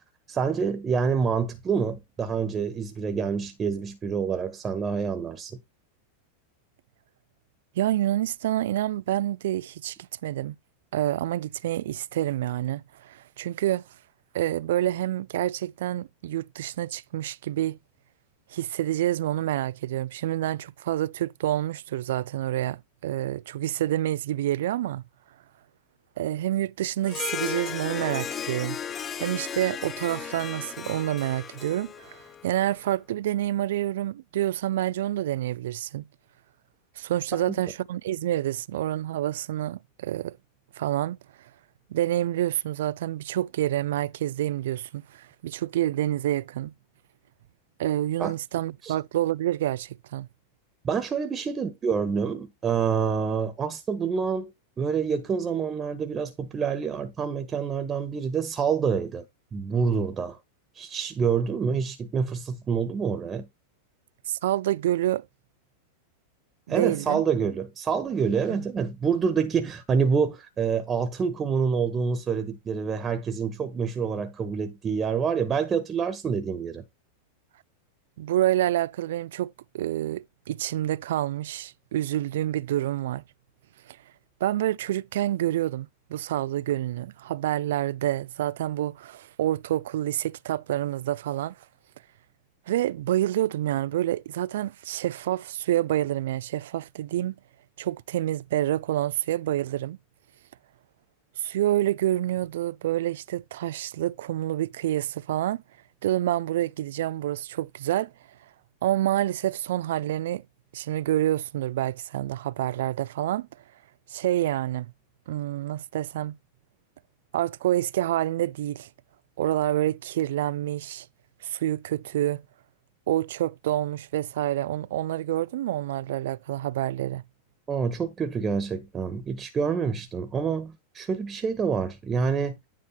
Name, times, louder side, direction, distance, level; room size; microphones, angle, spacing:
voice 1, 0.3-5.5 48.2-48.3 48.8-48.9 50.8-54.5 54.8-59.2 59.5-60.4 60.7-63.5 66.7-76.8 127.7-132.6, right 6 dB, 25° right, 1.5 m, -27 dB
voice 2, 7.8-10.0 10.2-10.6 10.9-13.8 14.3-17.8 18.5-25.0 26.2-28.8 29.2-36.0 37.0-40.4 40.8-41.2 41.9-46.7 47.8-50.3 64.3-65.3 66.7-67.2 68.5-68.7 78.2-83.2 83.9-84.0 84.4-91.6 92.7-97.3 97.8-100.0 101.4-105.6 106.0-108.1 108.8-110.4 110.7-113.5 114.1-114.9 115.3-116.4 117.3-118.9 119.4-121.1 121.4-122.4 123.1-127.2, right 13 dB, 75° right, 0.4 m, -28 dB
Harp, 27.0-32.8, left 8 dB, 25° left, 0.7 m, -35 dB
9.9 x 3.5 x 5.8 m
hypercardioid pair, 115°, 0 cm